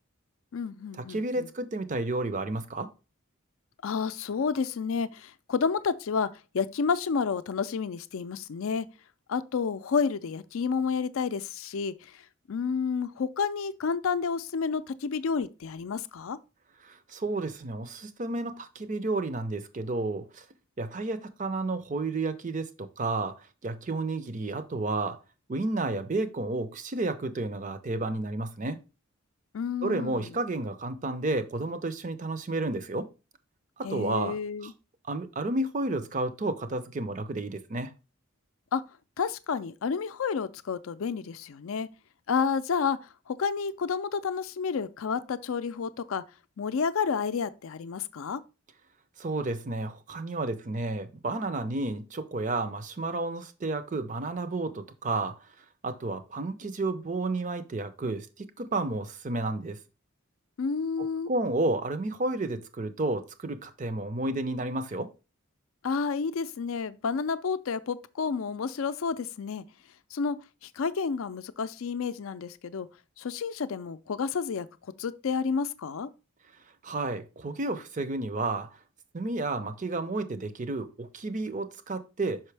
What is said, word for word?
うんうんうん焚き火でうん。作ってみたい料理はありますか？ああ、そうですね。子供たちは焼きマシュマロを楽しみにしていますね。あと、ホイルで焼き芋もやりたいですし、うーん、他に簡単でおすすめの焚き火料理ってありますか？そうですね、おすすめの焚き火料理なんですけど、野菜や魚のホイル焼きですとか、焼きおにぎり、あとはウインナーやベーコンを串で焼くというのが定番になりますね。うーどれも火ん。加減が簡単で子供と一緒に楽しめるんですよ。あへとは、え。アルアルミホイルを使うと片付けも楽でいいですね。あ、確かにアルミホイルを使うと便利ですよね。ああ、じゃあ、他に子供と楽しめる変わった調理法とか盛り上がるアイデアってありますか？そうですね。他にはですね、バナナにチョコやマシュマロを乗せて焼くバナナボートとか、あとはパン生地を棒に巻いて焼くスティックパンもおすすめなんです。うーポップん。コーンをアルミホイルで作ると、作る過程も思い出になりますよ。ああ、いいですね。バナナボートやポップコーンも面白そうですね。その火加減が難しいイメージなんですけど、初心者でも焦がさず焼くコツってありますか？はい。焦げを防ぐには、炭や薪が燃えてできる置き火を使って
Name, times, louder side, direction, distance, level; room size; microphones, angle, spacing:
voice 1, 0.5-1.5 3.8-6.3 6.5-8.9 9.3-12.1 12.5-16.4 29.5-30.4 33.8-34.7 38.7-38.8 39.2-41.9 42.3-43.0 43.3-46.2 46.6-48.4 60.6-61.3 65.8-69.6 70.1-70.4 70.6-72.9 73.2-74.7 75.0-76.1, left 5 dB, 65° left, 0.4 m, -30 dB
voice 2, 1.1-2.9 16.8-20.4 20.8-25.2 25.5-28.8 29.8-33.1 33.8-34.7 35.1-37.9 49.2-55.5 55.8-59.8 61.0-65.1 76.8-78.8 79.1-82.4, right 2 dB, 35° right, 0.5 m, -31 dB
5.7 x 5.3 x 3.3 m
head